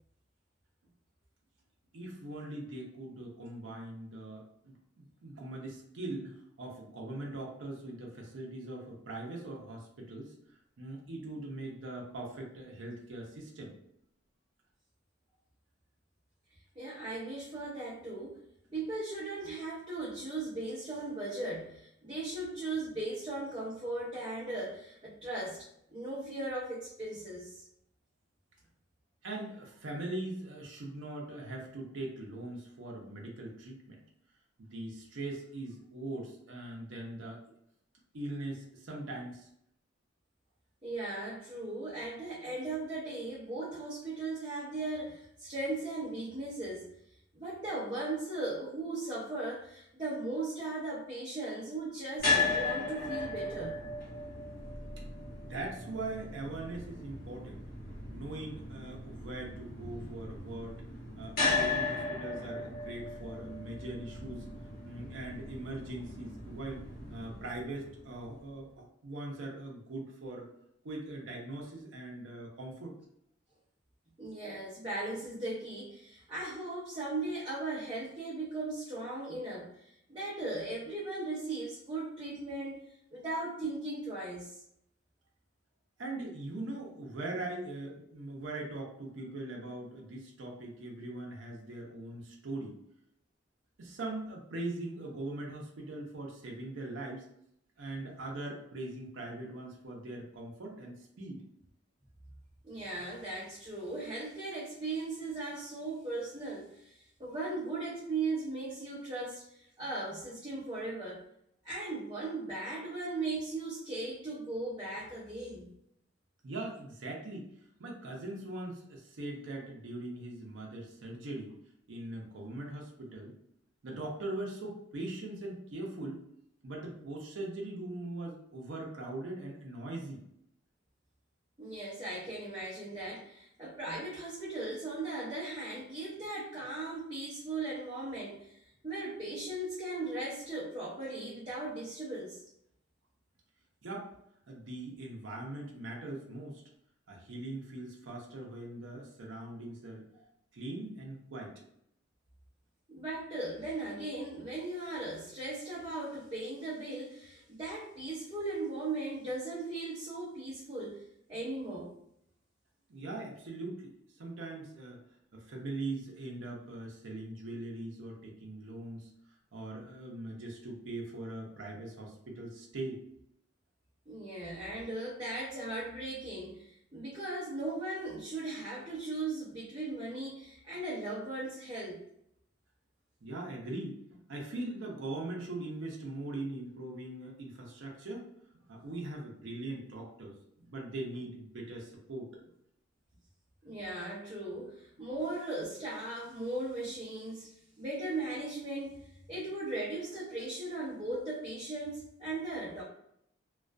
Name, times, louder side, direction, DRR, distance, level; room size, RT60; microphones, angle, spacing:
voice 1, 1.9-10.3 10.8-13.7 29.2-34.0 34.6-37.4 38.1-39.5 55.0-55.1 55.5-57.6 58.1-60.8 61.2-64.5 64.8-66.8 67.1-70.5 70.8-72.9 86.0-92.7 93.8-97.3 97.8-101.4 116.4-117.5 117.8-121.5 121.9-123.3 123.8-126.2 126.6-130.2 143.8-144.1 144.5-146.6 147.1-150.0 150.5-151.5 162.9-163.9 164.2-165.0 165.3-169.1 169.5-173.0 183.2-188.3 188.5-192.5, right 2 dB, 80° right, -1 dB, 0.5 m, -41 dB
voice 2, 16.8-18.4 18.7-27.7 40.8-46.9 47.3-53.9 74.2-82.8 83.1-84.6 102.6-111.2 111.6-115.7 131.6-142.4 152.9-161.0 161.3-161.9 174.1-182.0 193.6-202.8, right 2 dB, 25° right, -7 dB, 0.6 m, -38 dB
sound 1, 52.2-68.3, left 3 dB, 55° left, 1.0 m, -36 dB
2.2 x 2.2 x 2.5 m, 0.74 s
head